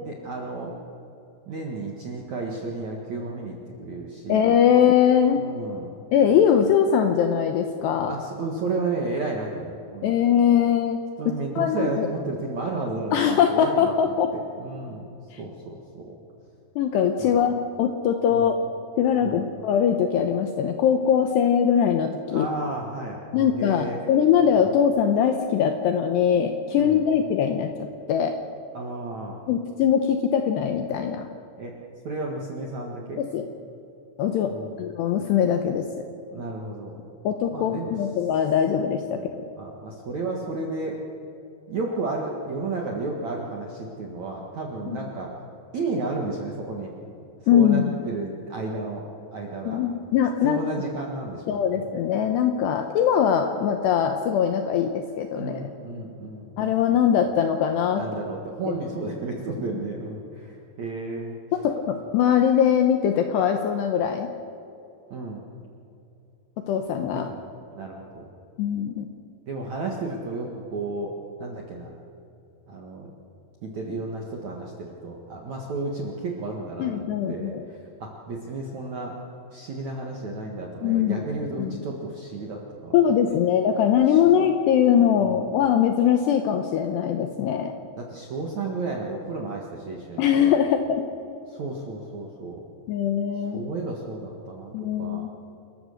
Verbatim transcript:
で、あの、年にいち、にかい一緒に野球も見に行ってくれるし、えー、うん、え、いいお嬢さんじゃないですか。あ、そ、それはね、偉いなと思う。えー、人めんどくさいなと思ってる時もあるはずなんだけど、うん、そうそうそう。なんかうちは夫としばらく悪い時ありましたね。高校生ぐらいの時。ああ、はい。なんか、それまではお父さん大好きだったのに、急に大嫌いになっちゃって、ああ。口も聞きたくないみたいな。え、それは娘さんだけですよ。お嬢、あの娘だけです。なるほど。男の子は大丈夫でしたけど。あ、まあ、それはそれで、よくある、世の中でよくある話っていうのは、多分なんか意味があるんでしょうね、そこに。そうなってる間の、間が。な、必要な時間なんでしょう。そうですね。なんか、今はまたすごい仲いいですけどね。うんうんうん、あれは何だったのかな。なんだろうって、本人そうだよね、そうだよね。えー、ちょっと周りで見ててかわいそうなぐらい、うん、お父さんが。なるほど。うん、でも話してるとよくこう、なんだっけな、あの、聞いてるいろんな人と話してると、あ、まあそういううちも結構あるんだなと思って、うんうんうん、あ、別にそんな不思議な話じゃないんだとか、うん、逆に言うとうちちょっと不思議だったかな。そうですね。だから何もないっていうのは珍しいかもしれないですね。だって小さんぐらいのお風呂も入ってたし、一緒に。そうそうそうそう。そういえばそうだったなとか。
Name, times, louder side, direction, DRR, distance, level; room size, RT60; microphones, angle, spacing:
voice 1, 0.0-0.7 1.5-4.5 5.4-5.9 6.3-6.4 8.1-10.1 11.2-13.9 14.6-16.2 17.2-17.4 18.3-18.5 19.2-19.4 22.3-24.0 24.6-24.8 26.8-27.0 28.7-29.4 31.6-31.7 32.0-33.2 34.5-34.9 36.3-37.0 37.5-37.9 39.1-41.0 41.7-45.3 45.7-46.9 47.5-49.1 49.3-49.8 50.4-52.0 55.3-57.0 58.0-61.4 65.1-65.4 67.1-67.5 67.7-68.3 69.5-71.1 71.4-72.0 72.7-73.1 73.6-79.1 79.5-82.9 83.3-83.4 84.1-84.4 85.0-85.3 88.0-90.6 91.5-92.6 93.5-94.7 95.0-95.3, right 3 dB, 60° right, 0 dB, 1.9 m, -33 dB
voice 2, 4.3-5.4 6.1-8.1 10.0-11.0 11.6-12.1 13.1-14.3 15.3-15.4 16.8-18.6 19.0-22.5 23.3-28.4 29.5-31.3 33.2-33.4 34.2-35.9 37.2-39.4 44.9-45.1 47.5-48.0 49.7-50.6 51.5-55.7 56.6-58.0 58.7-58.8 59.7-59.8 61.5-64.3 66.7-67.3 68.6-69.1 76.8-77.6 80.8-81.2 81.6-81.8 82.9-87.7 90.2-91.0 92.9-93.7 94.7-95.3, left 8 dB, 80° left, 6 dB, 2.5 m, -22 dB
28.5 x 14.5 x 6.6 m, 2.7 s
omnidirectional pair, 5.9 m